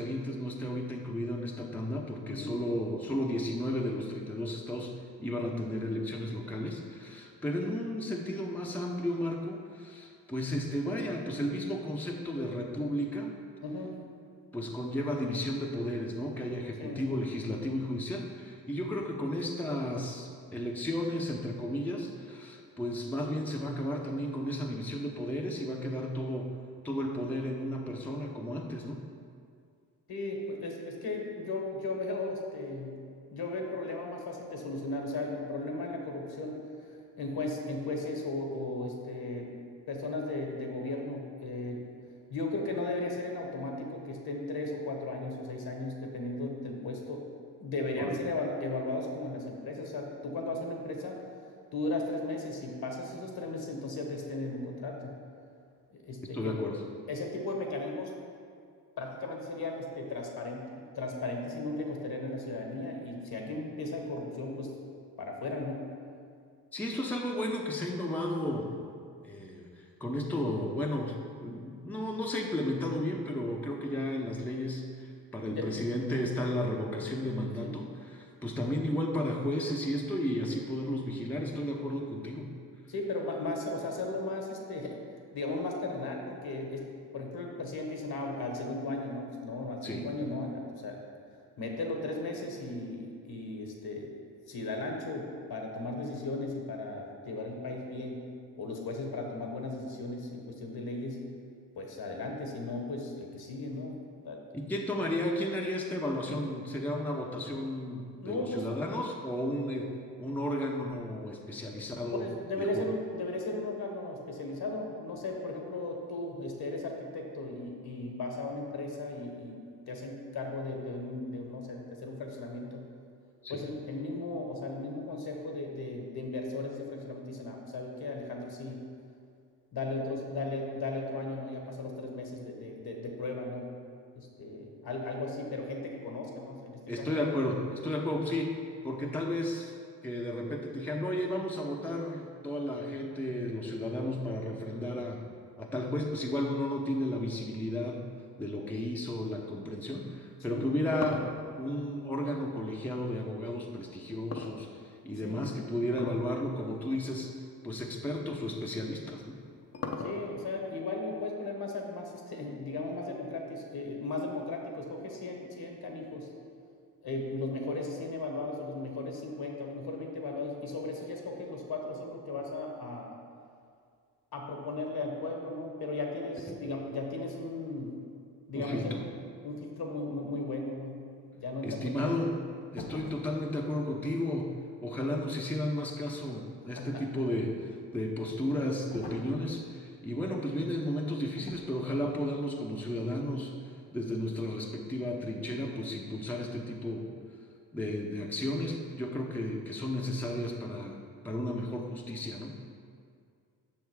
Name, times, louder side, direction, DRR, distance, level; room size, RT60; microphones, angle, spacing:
voice 1, 0.0-13.4 14.5-26.5 26.8-29.0 48.0-48.2 56.3-56.8 66.7-68.8 69.2-82.5 89.8-90.0 104.5-112.3 112.6-112.9 123.4-123.6 136.9-138.6 138.8-139.7 140.0-145.2 145.6-148.1 148.4-157.3 157.6-159.4 176.5-176.6 178.5-179.0 181.6-182.4 182.7-197.1 197.7-201.0 201.2-202.6, left 1 dB, 5° left, 0 dB, 0.7 m, -33 dB
voice 2, 13.6-14.0 16.8-17.0 30.1-33.0 33.3-36.6 37.2-39.5 39.9-41.8 42.3-47.2 47.6-51.2 51.7-55.2 55.9-56.6 57.1-58.1 59.0-64.7 65.2-65.8 75.5-75.7 77.6-77.8 82.9-85.0 85.3-86.9 87.1-91.0 91.6-94.1 94.5-98.2 98.6-101.2 101.8-104.0 104.2-104.4 108.2-108.7 112.1-119.6 119.9-122.9 123.5-128.8 129.7-133.7 134.2-137.1 150.5-150.7 155.2-155.5 160.0-166.3 167.0-173.1 174.3-177.9 178.5-178.9 179.4-181.0 181.4-182.1 186.8-186.9, left 2 dB, 55° left, 1 dB, 1.2 m, -36 dB
sound 1, 150.5-152.9 154.3-155.2 155.9-156.3 156.7-156.8 157.5-157.7 159.0-160.5, left 4 dB, 35° left, 0.7 m, -38 dB
sound 2, 182.8-183.3 188.9-189.4 191.4-191.7 192.0-192.3, left 3 dB, 80° left, 0.9 m, -42 dB
6.2 x 3.5 x 4.7 m, 2.3 s
hypercardioid pair, 45°, 44 cm